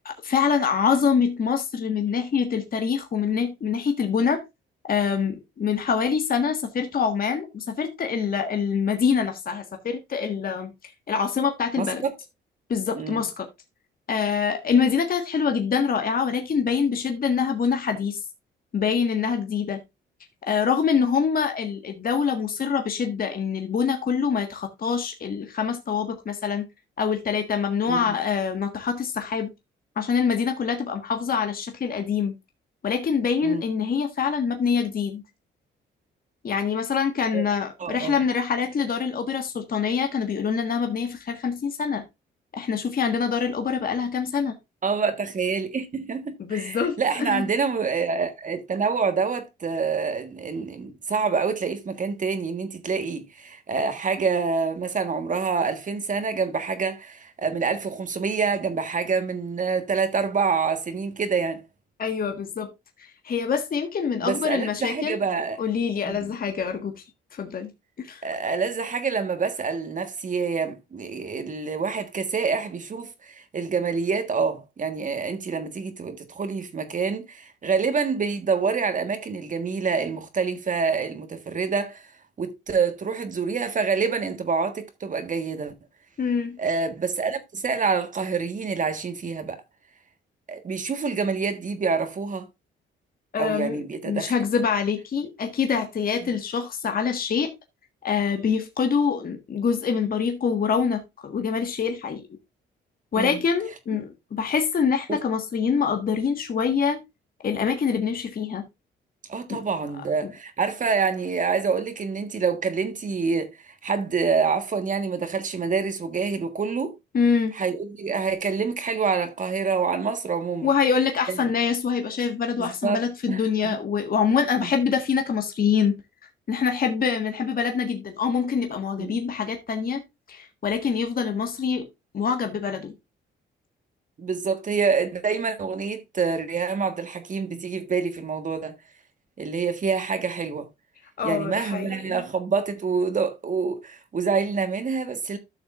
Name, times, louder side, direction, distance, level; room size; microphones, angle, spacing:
voice 1, 0.0-4.4 4.9-10.7 11.1-12.0 12.7-13.5 14.1-18.2 18.7-19.8 20.4-26.7 27.0-29.5 30.0-32.3 32.8-35.2 36.4-42.0 42.5-44.5 46.4-47.5 62.0-62.7 63.0-65.2 65.6-66.9 67.3-67.7 68.0-68.2 86.2-86.6 93.3-97.5 98.0-102.2 103.1-107.0 107.4-108.7 109.5-109.6 117.1-117.6 120.6-126.0 126.5-130.0 130.3-131.9 132.1-132.9 141.2-142.2, left 6 dB, 45° left, 1.6 m, -25 dB
voice 2, 11.8-12.1 12.9-13.2 27.9-28.0 33.4-33.6 37.3-37.4 37.8-38.2 44.8-61.6 64.2-65.6 66.1-66.2 68.2-82.1 82.4-85.7 86.6-89.6 90.5-92.5 93.4-94.3 103.2-103.4 105.1-105.2 109.3-116.9 117.5-120.7 121.3-121.4 122.6-123.0 123.3-123.8 124.6-124.7 129.0-129.2 134.2-138.7 139.4-140.7 141.2-145.4, right 5 dB, 40° right, 1.5 m, -26 dB
12.5 x 6.6 x 2.5 m
cardioid pair, 90°, 20 cm